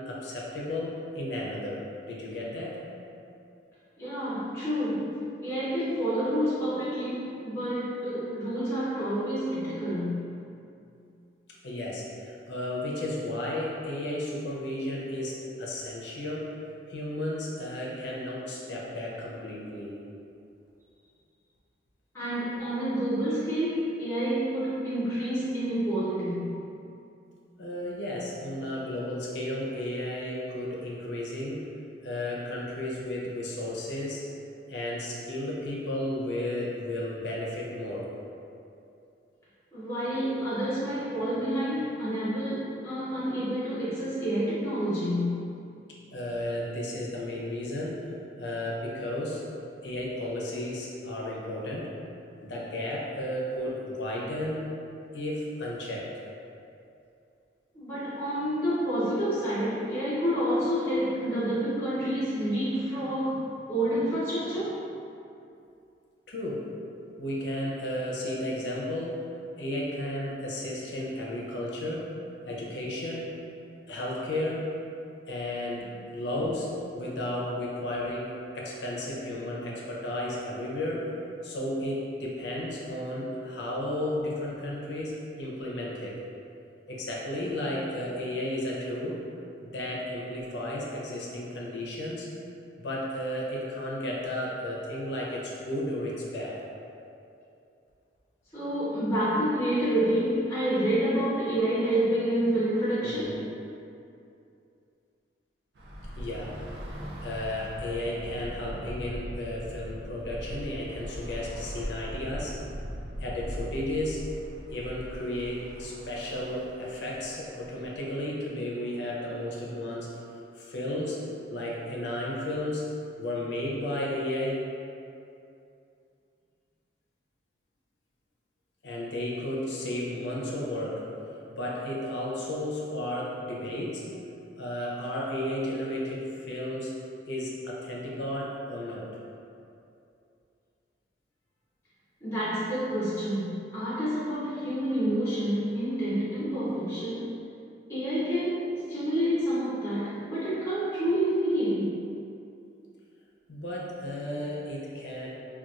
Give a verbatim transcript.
acceptable in another. Did you get that? Yeah, true. A I can follow rules perfectly, but uh, rules are not always ethical. Yes, uh, which is why A I supervision is essential. Humans uh, cannot step back completely. And on a global scale, A I could increase inequality. Uh, yes, on a global scale, A I could increasing uh, countries with resources and skilled people will, will benefit more. While others might fall behind, unable, uh, unable to access A I technology. Uh, this is the main reason uh, because A I policies are important. The gap uh, could widen if unchecked. But on the positive side, A I could also help developing countries leapfrog old infrastructure. True. We can uh, see the example. A I can assist in agriculture, education, healthcare, and laws without requiring expensive human expertise everywhere. So it depends on how different countries implement it. Exactly like uh, A I is a tool that amplifies existing conditions, but uh, it can't get the uh, thing like it's good or it's bad. So, back to creativity, I read about A I helping in film production. Hmm. Yeah, uh, A I can helping in uh, film production. A I can suggest scene ideas, edit footages, even create special effects automatically. Today we have the most advanced films like anime films were made by A I, and they could save months of work. But it also sparked debates. Uh, are A I generated films is authentic art or not? That's the question. Art is about human emotion, intent, imperfection. A I can stimulate some of that, but it can't truly feel. But uh, it can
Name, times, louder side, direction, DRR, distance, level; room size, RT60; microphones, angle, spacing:
voice 1, 0.0-2.8 11.6-16.6 16.9-19.9 27.6-31.6 32.0-34.2 34.7-38.1 46.1-48.1 48.4-49.4 49.8-51.9 52.4-54.7 55.1-56.1 66.3-66.7 67.2-69.3 69.6-72.1 72.4-73.3 73.9-74.7 75.3-81.1 81.4-86.2 86.9-89.2 89.6-92.3 92.8-96.6 103.0-103.4 106.2-106.5 107.2-112.6 113.2-114.3 114.7-120.1 120.5-121.2 121.5-122.9 123.2-124.6 128.8-131.1 131.5-134.1 134.6-136.9 137.3-139.1 153.5-155.3, left 1 dB, 75° left, -4 dB, 0.6 m, -33 dB
voice 2, 4.0-5.2 5.4-10.4 22.1-26.6 39.7-45.5 57.7-64.9 98.5-103.4 142.2-147.3 147.9-148.6 148.9-152.1, equal, 15° left, -11 dB, 0.8 m, -28 dB
Bus / Traffic noise roadway noise, 105.8-118.2, equal, 60° right, 0.4 m, -40 dB
4.0 x 2.3 x 2.4 m, 2.6 s
head